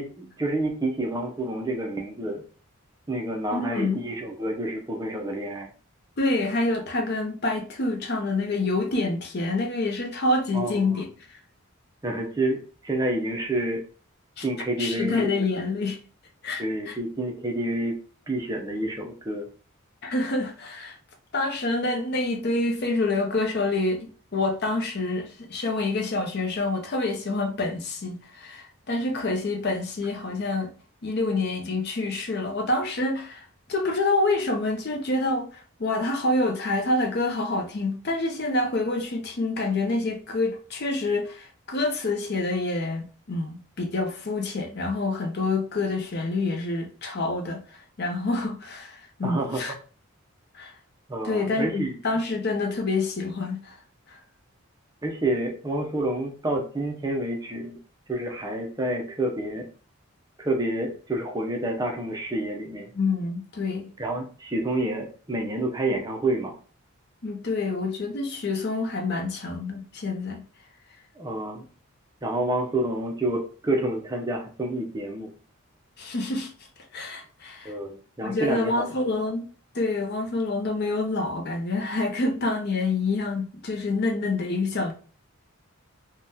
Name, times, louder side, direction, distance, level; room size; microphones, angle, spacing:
voice 1, 0.0-2.4 3.1-5.7 10.5-11.0 12.0-13.8 14.4-15.3 16.6-18.0 18.3-19.5 49.2-49.6 51.1-52.0 55.0-57.8 58.1-59.7 60.4-62.9 64.0-66.6 71.2-71.7 72.2-75.3 77.6-78.9, right 1 dB, 15° right, 0.5 m, -28 dB
voice 2, 3.5-4.0 6.2-11.1 14.4-14.5 14.8-16.0 16.4-17.0 20.0-21.0 21.3-30.7 31.0-49.7 50.5-50.7 51.2-53.8 54.1-54.2 62.9-63.9 67.2-70.4 76.0-76.5 76.9-77.7 78.2-79.4 79.7-84.9, left 2 dB, 45° left, 0.5 m, -27 dB
3.4 x 2.2 x 2.7 m
head